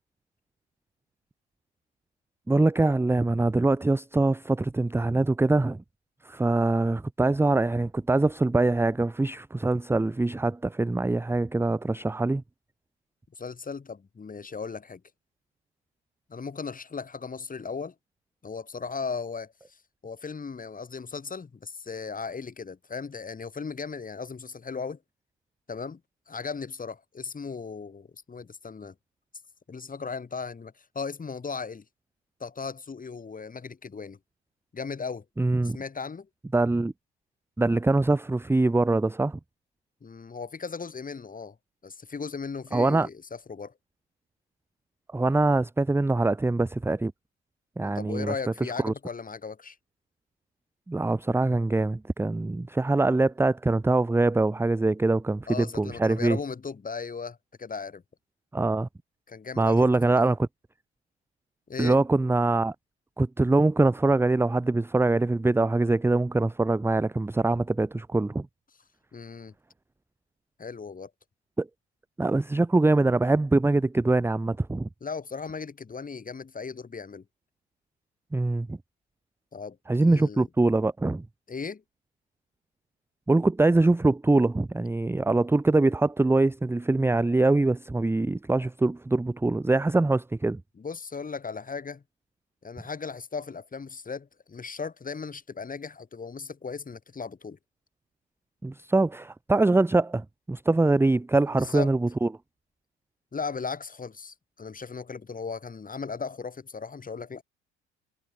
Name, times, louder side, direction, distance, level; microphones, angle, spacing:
voice 1, 2.5-5.8 6.2-12.4 35.4-35.8 36.5-36.9 37.6-39.4 42.7-43.1 45.1-47.1 47.8-48.3 48.6-48.9 50.9-56.4 58.5-58.9 59.6-60.5 61.8-62.7 63.2-68.5 71.6-71.7 72.2-74.9 78.3-78.8 79.9-81.2 83.3-90.6 98.6-102.3, right 2 dB, 5° right, 0.9 m, -23 dB
voice 2, 13.4-15.0 16.3-17.9 18.4-25.0 25.7-26.0 26.3-28.9 29.7-31.8 32.4-34.2 34.7-35.2 35.6-36.3 40.0-41.6 41.8-43.7 47.8-49.8 55.5-58.0 59.3-59.9 61.7-62.0 69.1-69.5 70.6-71.1 75.0-77.2 79.5-80.5 81.5-81.8 90.8-92.0 92.6-97.6 101.6-101.9 103.3-107.4, left 5 dB, 25° left, 6.3 m, -37 dB
hypercardioid pair, 70°, 34 cm